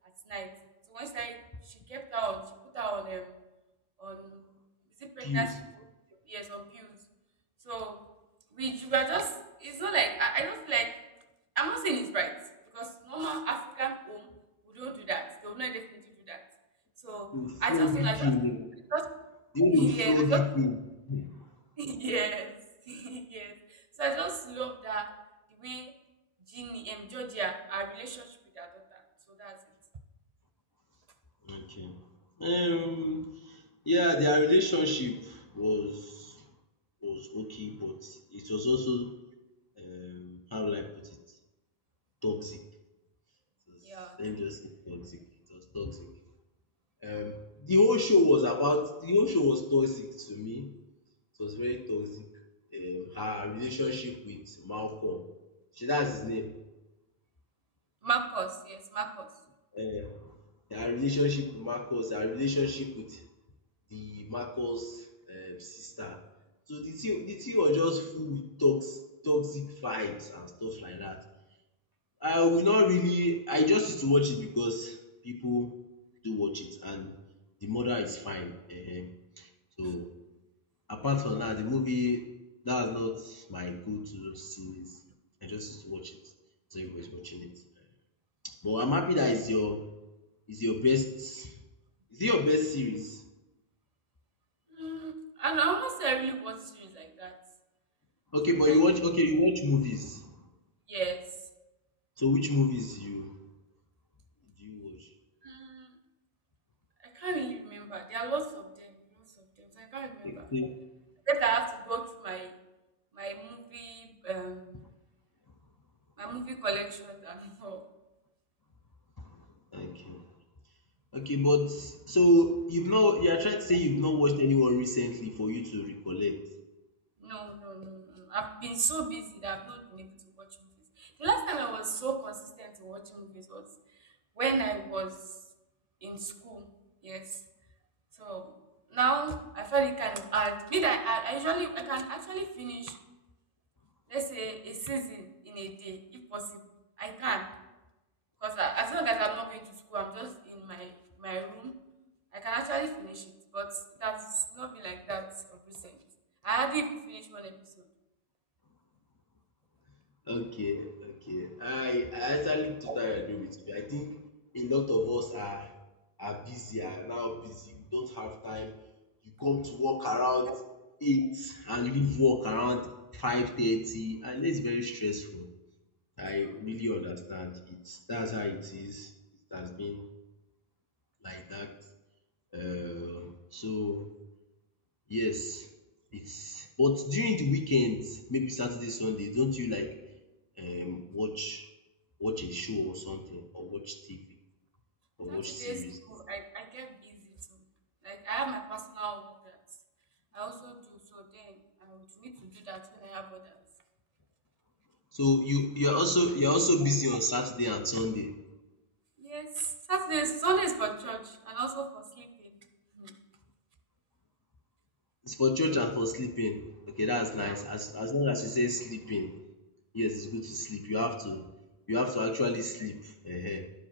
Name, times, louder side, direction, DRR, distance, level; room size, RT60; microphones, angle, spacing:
voice 1, 0.9-1.4 1.7-2.4 2.7-3.3 4.0-4.4 5.2-5.5 6.3-7.0 7.7-8.0 8.5-9.3 9.6-10.9 11.6-12.3 12.7-14.3 14.7-16.0 16.3-16.4 17.0-17.3 17.6-18.3 18.9-19.1 19.7-20.4 21.8-22.5 22.9-23.6 24.0-25.1 25.5-25.9 26.5-29.0 29.4-29.6 43.8-44.2 44.4-44.6 58.0-59.3 79.8-80.0 94.7-95.1 95.4-97.4 98.7-98.9 100.9-101.2 105.4-105.9 107.1-109.0 109.6-110.5 111.3-112.5 113.1-114.7 116.2-117.8 127.2-130.1 130.4-130.5 131.0-133.6 134.4-135.2 136.0-136.6 137.0-137.3 138.2-138.5 138.9-143.0 144.1-146.6 147.0-147.5 148.4-151.7 152.3-153.7 154.0-156.0 156.4-157.5 162.9-163.0 170.5-170.6 195.3-197.2 198.0-199.6 200.3-203.5 209.2-212.6 212.9-213.1 217.4-217.6, right 4 dB, 45° right, 8 dB, 0.7 m, -34 dB
voice 2, 17.3-18.6 19.5-20.7 21.1-21.4 31.4-32.0 32.4-36.4 37.0-39.1 39.8-40.9 42.2-42.6 43.7-43.8 44.2-44.6 44.9-45.2 45.5-46.1 47.0-50.7 51.4-52.2 52.7-55.2 55.8-56.5 59.7-60.1 60.7-63.2 63.9-66.2 66.7-71.2 72.2-75.0 75.2-75.7 76.2-77.1 77.6-79.1 79.4-79.5 79.8-80.1 80.9-82.3 82.6-84.9 85.4-86.2 86.7-87.5 88.4-89.8 90.5-91.5 92.1-93.2 98.3-100.2 102.2-103.3 104.6-105.1 110.2-110.7 119.7-120.2 121.1-126.4 160.3-164.2 164.5-165.7 166.2-168.7 169.4-170.5 171.0-175.5 176.2-179.1 179.5-180.0 181.2-181.7 182.5-184.0 185.1-185.7 186.1-189.9 190.6-191.7 192.2-194.2 195.2-196.0 205.1-208.3 215.3-216.6 217.0-219.3 219.9-221.4 221.9-223.7, left 2 dB, 35° left, 3 dB, 0.4 m, -29 dB
11.5 x 5.0 x 5.8 m, 1.1 s
omnidirectional pair, 1.0 m